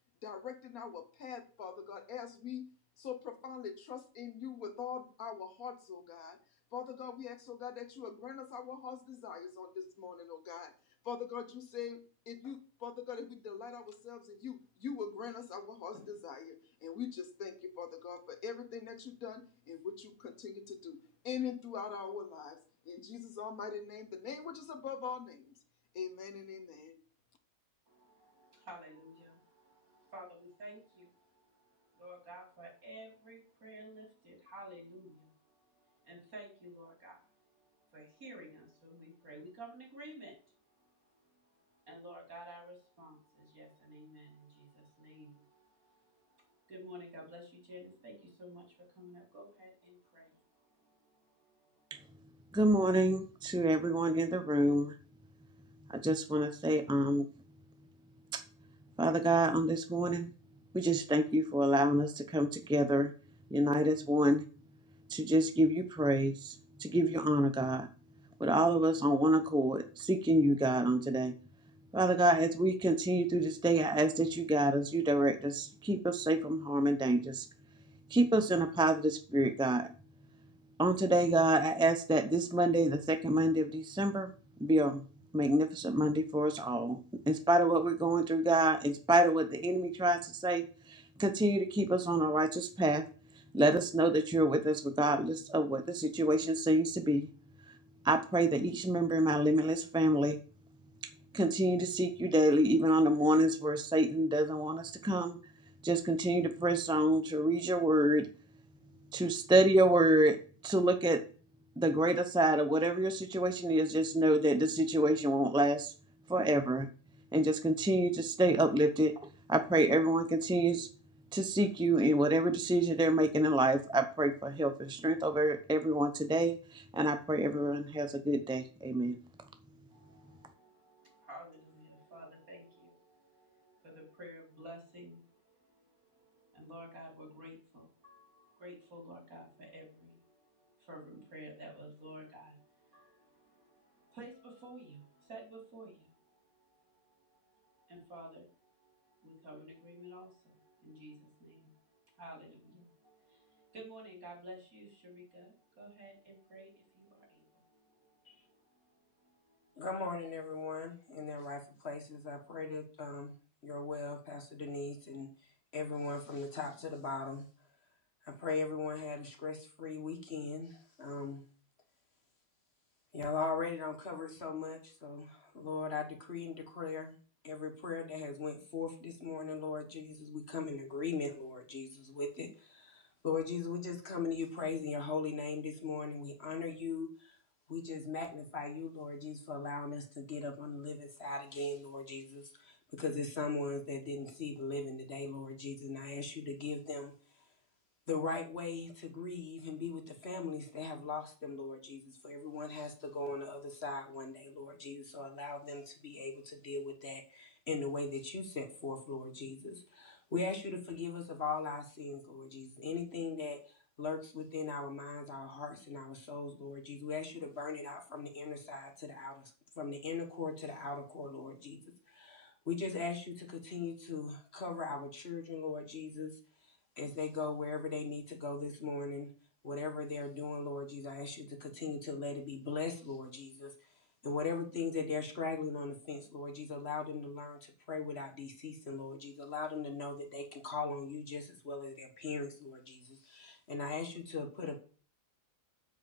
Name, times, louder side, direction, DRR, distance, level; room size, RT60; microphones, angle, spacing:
voice 1, 0.2-6.4 6.7-10.7 11.0-25.6 25.9-27.0, left 7 dB, 80° left, 8 dB, 1.6 m, -43 dB
voice 2, 27.9-52.0 129.9-159.8, right 1 dB, 80° right, -1 dB, 4.7 m, -53 dB
voice 3, 52.5-54.9 55.9-57.3 58.3-58.4 59.0-60.3 60.7-63.1 63.5-64.4 65.1-67.9 68.4-71.3 71.9-77.5 78.1-79.9 80.8-84.3 84.6-85.0 85.3-87.0 87.3-93.0 93.5-97.3 98.0-100.4 101.3-105.4 105.8-108.3 109.1-110.4 110.6-111.2 111.8-115.9 116.3-116.9 117.3-119.1 119.5-120.9 121.3-129.2, right 1 dB, 5° right, 9 dB, 0.4 m, -28 dB
voice 4, 159.8-163.3 163.6-165.3 165.7-167.5 168.2-171.4 173.1-177.1 177.4-187.4 187.7-197.1 198.1-219.5 219.8-221.8 222.1-226.3 226.7-229.3 229.6-233.9 234.2-244.8, left 4 dB, 45° left, 4 dB, 1.9 m, -39 dB
8.0 x 5.0 x 7.5 m, 0.39 s
omnidirectional pair, 1.5 m